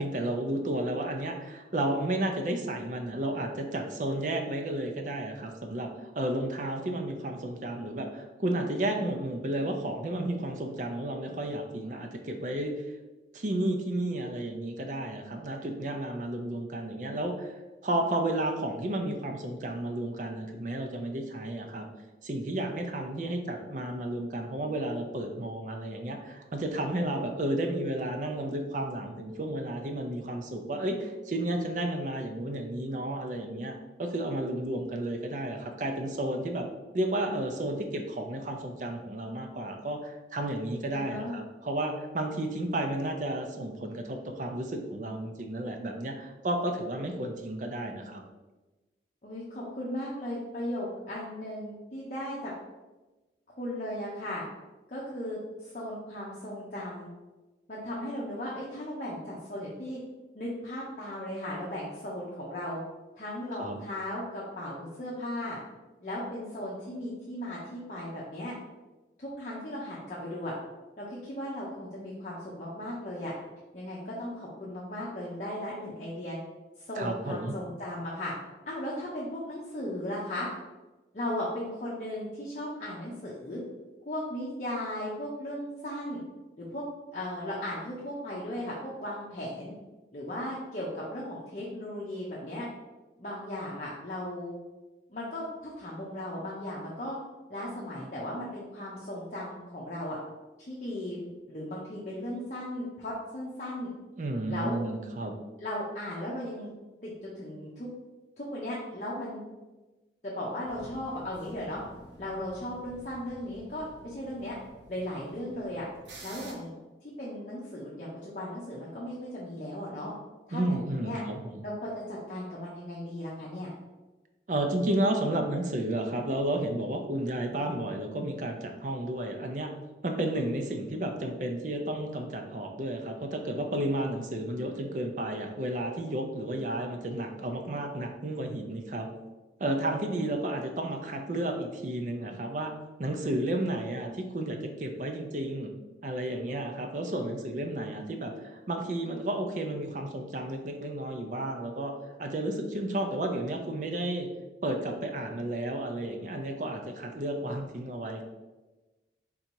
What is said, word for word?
แต่เรารู้ตัวแล้วว่าอันเนี้ยเราไม่น่าจะได้ใส่มันอะเราอาจจะจัดโซนแยกไว้กันเลยก็ได้อะครับสำหรับเอ่อรองเท้าที่มันมีความทรงจำหรือแบบคุณอาจจะแยกหมวดหมู่ไปเลยว่าของที่มันมีความทรงจำแล้วเราไม่ค่อยอยากทิ้งเราอาจจะเก็บไว้ที่นี่ๆอะไรอย่างงี้ก็ได้อะครับณจุดเนี้ยมามารวมๆกันอย่างเงี้ยแล้วพอพอเวลาของที่มันมีความทรงจำมารวมกันน่ะถึงแม้เราจะไม่ได้ใช้อะครับสิ่งที่อยากให้ทำที่ให้จัดมามารวมกันเพราะว่าเวลาเราเปิดมองอะไรอย่างเงี้ย มันจะทำให้เราแบบเออได้มีเวลานั่งรำลึกความหลังถึงช่วงเวลาที่มันมีความสุขว่าเฮ้ยชิ้นเนี้ยฉันได้มันมาอย่างงู้นอย่างงี้เนาะอะไรอย่างเงี้ยก็คือเอามารวมๆกันเลยก็ได้อะครับกลายเป็นโซนที่แบบเรียกว่าเอ่อโซนที่เก็บของในความทรงจำของเรามากกว่าก็ทำอย่างงี้ก็ได้อะฮะอะครับเพราะว่าบางทีทิ้งไปมันน่าจะส่งผลกระทบต่อความรู้สึกของเราจริงๆนั่นแหละแบบเนี้ยก็ก็ถือว่าไม่ควรทิ้งก็ได้นะครับอุ๊ยขอบคุณมากเลยประโยคอันหนึ่งที่ได้จากคุณเลยอะค่ะก็คือโซนความทรงจำมันทำให้เรานึกว่าเฮ้ยถ้าเราแบ่งจัดโซนอย่างที่นึกภาพตามเลยค่ะเราแบ่งโซนของเราทั้งรครับองเท้ากระเป๋าเสื้อผ้าแล้วเป็นโซนที่มีที่มาที่ไปแบบเนี้ยทุกครั้งที่เราหันกลับไปดูอะเราก็คิดว่าเราคงจะมีความสุขมากๆเลยอะยังไงก็ต้องขอบคุณมากๆเลยได้แล้วหนึ่งไอเดียโซครับผม นความทรงจำอะค่ะ อ้าวแล้วถ้าเป็นพวกหนังสือล่ะคะเราอะเป็นคนหนึ่งที่ชอบอ่านหนังสือพวกนิยายพวกเรื่องสั้นหรือพวกเอ่อเราอ่านทั่วๆไปด้วยค่ะพวกวางแผนหรือว่าเกี่ยวกับเรื่องของเทคโนโลยีแบบเนี้ยบางอย่างอะเรามันก็ถ้าถามมุมเราอะบางอย่างมันก็ล้าสมัยแต่ว่ามันเป็นความทรงจำของเราอะที่ดีหรือบางทีเป็นเรื่องสั้นพล็อตสั้นอืมๆแล้วครับเราอ่านแล้วเรายังติดจนถึงทุก ทุกวันเนี้ยแล้วมันจะบอกว่าเราชอบอะเอาอย่างงี้เดี๋ยวเนาะเราเราชอบเรื่องสั้นเรื่องนี้ก็ไม่ใช่เรื่องเนี้ยหลายๆเรื่องเลยอะแล้วอย่างที่เป็นหนังสืออย่างปัจจุบันหนังสือมันก็ไม่ค่อยจะมีแล้วอะเนาะอืถ้าแบบนี้มเนี่ยๆครับผม เราควรจะจัดการกับมันยังไงดีล่ะคะเนี่ยเออจริงๆแล้วสำหรับหนังสืออะครับแล้วแล้วเห็นบอกว่าคุณย้ายบ้านบ่อยแล้วก็มีการจัดห้องด้วยอะอันเนี้ยมันเป็นหนึ่งในสิ่งที่แบบจำเป็นที่จะต้องกำจัดออกด้วยอะครับเพราะถ้าเกิดว่าปริมาณหนังสือมันเยอะจนเกินไปอะเวลาที่ยกหรือว่าย้ายมันจะหนักเอามากๆหนักยิ่งกว่าหินอีกครับเอ่อทางที่ดีเราก็อาจจะต้องมาคัดเลือกอีกทีหนึ่งอะครับว่าหนังสือเล่มไหนอะที่คุณอยากจะเก็บไว้จริงๆอะไรอย่างเงี้ยอะครับแล้วส่วนหนังสือเล่มไหนอะที่แบบบางทีมันก็โอเคมันมีความทรงจำเล็กๆน้อยๆอยู่บ้างแล้วก็อาจจะรู้สึกชื่นชอบแต่ว่าเดี๋ยวเนี้ยคุณไม่ได้ เปิดกลับไปอ่านมันแล้วอะไรอย่างเงี้ยอันเนี้ยก็อาจจะคัดเลือกวางทิ้งเอาไว้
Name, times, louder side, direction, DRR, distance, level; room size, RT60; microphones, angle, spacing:
voice 1, 0.0-5.9 6.2-12.7 13.3-17.5 17.8-21.9 22.2-36.7 36.9-48.2 63.6-63.8 77.0-77.6 104.2-105.3 120.5-121.6 124.5-129.7 130.0-139.1 139.6-142.7 143.0-145.7 146.0-151.9 152.2-154.3 154.6-158.2, right 1 dB, 45° right, 4 dB, 0.5 m, -32 dB
voice 2, 40.9-41.3 49.2-52.5 53.6-54.4 54.9-57.1 57.7-60.0 60.3-62.8 63.1-65.6 66.0-68.5 69.2-70.5 71.0-73.3 73.7-76.4 76.8-78.3 78.6-80.5 81.1-83.6 84.0-86.2 86.6-86.8 87.1-89.7 90.1-92.7 93.2-94.6 95.1-97.2 97.5-100.2 100.7-103.9 104.5-104.8 105.6-106.7 107.0-107.9 108.4-109.4 110.2-111.8 112.2-114.6 114.9-115.9 116.2-116.7 117.2-120.1 120.5-121.2 121.6-123.7, left 1 dB, 45° left, -6 dB, 0.7 m, -36 dB
sound 1, 110.7-116.5, right 1 dB, 85° right, 0.8 m, -51 dB
3.8 x 2.8 x 4.5 m, 1.1 s
head